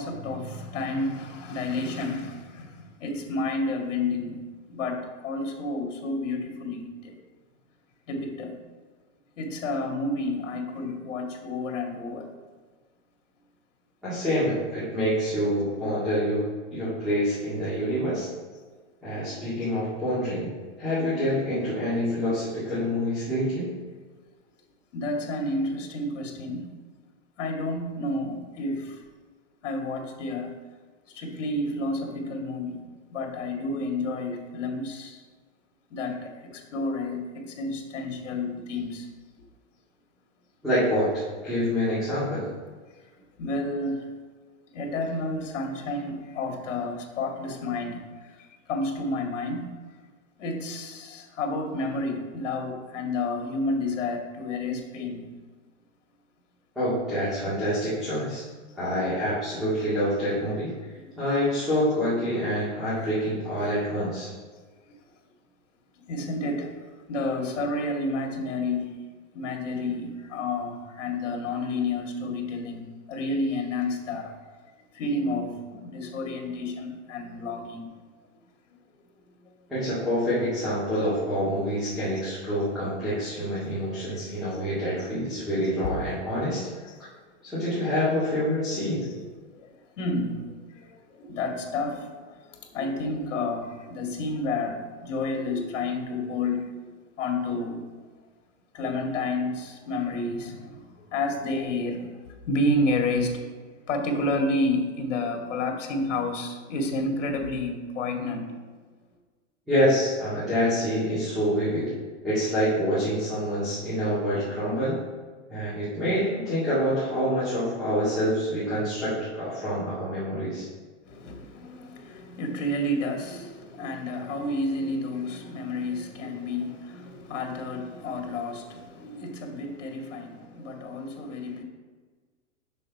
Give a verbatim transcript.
concept of time dilation. It's mind bending, but also so beautifully de- depicted. It's a movie I could watch over and over. Uh, Same, it makes you ponder your, your place in the universe. Uh, speaking of pondering, have you delved into any philosophical movies lately? That's an interesting question. I don't know if I watched a strictly philosophical movie, but I do enjoy films that explore existential themes. Like what? Give me an example. Well, Eternal Sunshine of the Spotless Mind comes to my mind. It's about memory, love, and the human desire to erase pain. Oh, that's fantastic choice. I absolutely love that movie. Uh, it's so quirky and heartbreaking all at once. Isn't it? The surreal imaginary imagery uh, and the non-linear storytelling really enhance the feeling of disorientation and longing. It's a perfect example of how movies can explore complex human emotions in a way that feels very raw and honest. So, did you have a favorite scene? Hmm, that stuff. I think uh, the scene where Joel is trying to hold onto Clementine's memories as they are being erased, particularly in the collapsing house, is incredibly poignant. Yes, uh, that scene is so vivid. It's like watching someone's inner world crumble, and it made me think about how much of ourselves we construct uh, from our memories. It really does, and uh, how easily those memories can be altered or lost. It's a bit terrifying, but also very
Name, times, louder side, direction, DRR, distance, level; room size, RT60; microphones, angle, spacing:
voice 1, 0.0-7.2 8.1-8.6 9.4-12.3 24.9-26.7 27.4-29.0 29.6-30.5 31.1-35.2 35.9-39.1 43.4-44.1 44.7-49.7 50.4-55.3 60.9-61.2 62.9-63.1 63.6-63.8 66.1-69.0 69.3-74.4 74.9-77.9 82.6-82.7 83.0-84.4 85.6-85.7 86.8-87.0 88.7-89.2 89.5-96.9 97.2-97.9 98.7-103.4 103.9-108.6 121.0-131.6, left 2 dB, 75° left, 2 dB, 2.0 m, -30 dB
voice 2, 14.0-16.4 16.7-18.3 19.0-20.5 20.8-23.7 40.6-42.5 56.7-58.4 58.8-60.7 61.2-64.3 79.7-86.7 87.4-89.1 109.7-111.9 112.2-115.0 115.5-120.7, equal, ahead, -14 dB, 2.2 m, -26 dB
6.8 x 6.3 x 4.7 m, 1.4 s
supercardioid pair, 170°, 37 cm